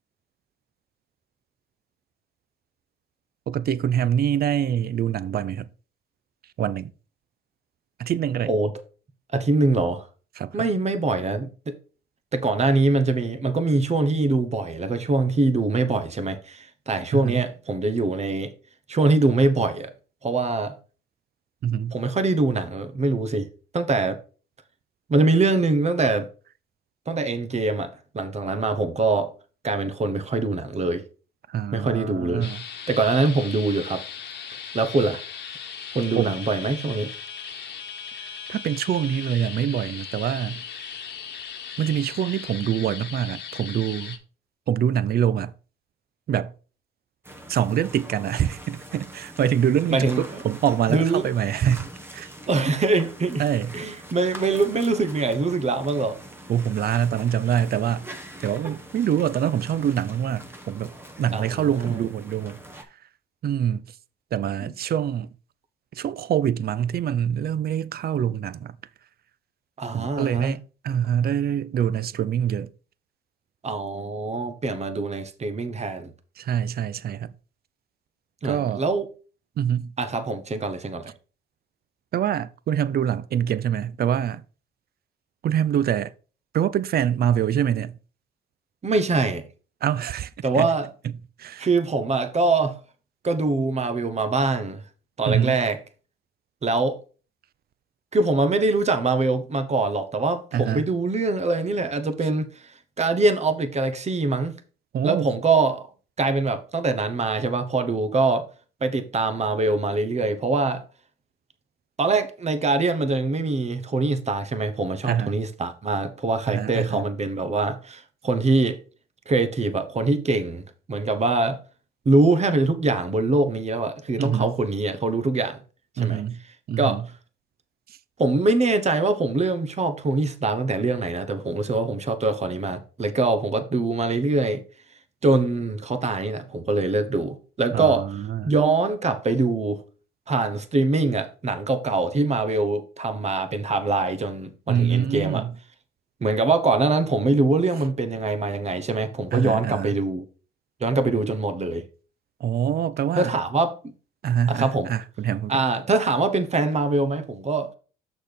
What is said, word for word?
ปกติคุณแฮมนี่ได้ดูหนังบ่อยไหมครับวันหนึ่งอาทิตย์หนึ่งก็ได้โอ้อาทิตย์หนึ่งเหรอไม่ครับครับไม่บ่อยนะแต่แต่ก่อนหน้านี้มันจะมีมันก็มีช่วงที่ดูบ่อยแล้วก็ช่วงที่ดูไม่บ่อยใช่ไหมแต่อืช่วงอฮึเนี้ยผมจะอยู่ในช่วงที่ดูไม่บ่อยอ่ะเพราะว่าอือฮึผมไม่ค่อยได้ดูหนังไม่รู้สิตั้งแต่มันจะมีเรื่องหนึ่งตั้งแต่ตั้งแต่เอ็นเกมอ่ะหลังจากนั้นมาผมก็กลายเป็นคนไม่ค่อยดูหนังเลยอ่ไม่ค่อยได้ดูาเลยแต่ก่อนหน้านั้นผมดูอยู่ครับแล้วคุณล่ะคุณดูผมหนังบ่อยไหมช่วงนี้ถ้าเป็นช่วงนี้เลยอ่ะไม่บ่อยนะแต่ว่ามันจะมีช่วงที่ผมดูบ่อยมากๆอ่ะผมดูผมดูหนังในโรงอ่ะแบบสองเรื่องติดกันอ่ะหมายถึงดูเรื่องหหมายถึง นึ่งจบปุ๊บผมออกมาแล้วก็เข้าไปใหม่ใช่ ไม่ไม่รู้ไม่รู้สึกเหนื่อยรู้สึกล้าบ้างเหรอโอ้ผมล้านะตอนนั้นจำได้แต่ว่าแต่ว่ามันไม่รู้อ่ะตอนนั้นผมชอบดูหนังมากๆผมแบบหนังอ๋อะไรเข้าโรงผมดูอหมดดูหมดอืมแต่มาช่วงช่วงโควิดมั้งที่มันเริ่มไม่ได้เข้าโรงหนังอ่ะอ่าผมก็เลยฮะได้อ่าได้ได้ดูในสตรีมมิ่งเยอะอ๋อเปลี่ยนมาดูในสตรีมมิ่งแทนใช่ใช่ใช่ครับอ่าก็แล้วอือฮึอ่ะครับผมเช่นก่อนเลยเช่นก่อนเลยแปลว่าคุณแฮมดูหลังเอ็นเกมใช่ไหมแปลว่าคุณแฮมดูแต่แปลว่าเป็นแฟนมา r v เวลใช่ไหมเนี่ยไม่ใช่เอ้า แต่ว่าคือผมอ่ะก็ก็ดูมาวิวมาบ้างตอนอือฮึแรกๆแล้วคือผมมันไม่ได้รู้จักมาเวลมาก่อนหรอกแต่ว่าผอ่าฮะมไปดูเรื่องอะไรนี่แหละอาจจะเป็น Guardian of the Galaxy มั้งโอ้แล้วผมก็กลายเป็นแบบตั้งแต่นั้นมาใช่ปะพอดูก็ไปติดตามมาเวลมาเรื่อยๆเพราะว่าตอนแรกใน Guardian มันจะยังไม่มีโทนี่สตาร์ใช่ไหมผมมาชอบโทอ่าฮะนี่สตาร์มากเพราะว่าคาอ่าแรคเตอร์เขาฮะอ่าฮะมันเป็นแบบว่าคนที่ครีเอทีฟอะคนที่เก่งเหมือนกับว่ารู้แทบจะทุกอย่างบนโลกนี้แล้วอะคืออือฮึต้องเขาคนนี้อะเขารู้ทุกอย่างใช่ไหม อือฮึอือก็ฮึผมไม่แน่ใจว่าผมเริ่มชอบโทนี่สตาร์ตั้งแต่เรื่องไหนนะแต่ผมรู้สึกว่าผมชอบตัวละครนี้มากแล้วก็ผมก็ดูมาเรื่อยๆจนเขาตายนี่แหละผมก็เลยเลิกดูแล้วอ๋ก็อย้อนกลับไปดูผ่านสตรีมมิ่งอ่ะหนังเก่าๆที่มาเวลทำมาเป็นไทม์ไลน์จนอืมาถึงเอ็นเกมอ่ะมเหมือนกับว่าก่อนหน้านั้นผมไม่รู้ว่าเรื่องมันเป็นยังไงมายังไงใช่ไหมผมก็ย้ออ่าฮะอ่าฮะนกลับไปดูย้อนกลับไปดูจนหมดเลย อ๋อแปลว่าถ้าถามว่าอ่าฮะอ่ะอ่าครับผมอ่าคุณแฮมคุณอ่าก่อนถ้าถามว่าเป็นแฟนมาเวลไหมผมก็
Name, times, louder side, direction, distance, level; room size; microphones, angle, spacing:
voice 1, 3.5-5.7 6.6-6.9 8.0-8.5 10.4-10.7 17.1-17.5 21.6-22.0 31.5-32.6 36.2-36.4 38.5-40.6 41.8-44.2 44.7-45.5 46.3-46.5 47.5-52.3 53.4-53.7 56.5-58.1 58.4-62.6 63.4-63.8 64.3-65.3 66.0-68.7 69.9-70.6 70.8-72.7 76.4-77.3 78.4-78.8 79.6-79.9 82.1-84.4 85.4-86.1 86.5-88.0 89.8-90.3 90.5-90.7 91.0-91.1 91.4-91.7 95.3-95.5 100.5-100.9 104.9-105.3 115.0-115.3 116.5-117.0 124.2-124.5 126.0-126.4 126.7-127.0 137.7-138.5 144.7-145.5 149.3-149.9 152.4-153.3 154.2-155.6, right 9 dB, 50° right, 0.5 m, -25 dB
voice 2, 9.3-10.0 10.5-11.8 12.3-18.5 18.9-19.9 20.2-20.8 21.9-23.5 23.7-24.2 25.1-26.3 27.1-27.9 28.1-29.3 29.6-31.0 31.7-32.5 32.9-34.0 34.7-35.2 35.9-37.1 49.9-50.4 50.9-51.2 52.5-53.4 53.7-56.2 61.3-62.0 64.6-64.7 69.8-70.6 73.6-76.1 78.4-79.1 80.0-81.1 88.8-89.4 90.4-90.9 91.6-92.8 93.2-94.8 95.2-95.8 96.6-97.0 98.1-102.5 103.0-104.5 105.0-105.9 106.2-108.5 108.8-110.8 112.0-118.8 119.3-121.6 122.0-125.6 126.0-126.2 126.8-127.0 128.2-134.6 135.2-138.1 138.4-139.8 140.3-145.4 146.2-150.2 150.8-151.8 153.1-153.8 154.5-154.9 155.5-157.7, right 3 dB, 35° right, 1.1 m, -23 dB
sound 1, 32.4-44.2, left 7 dB, 60° left, 1.2 m, -38 dB
sound 2, 47.2-62.8, right 1 dB, 10° right, 1.1 m, -43 dB
6.4 x 4.2 x 5.1 m
cardioid pair, 90°, 20 cm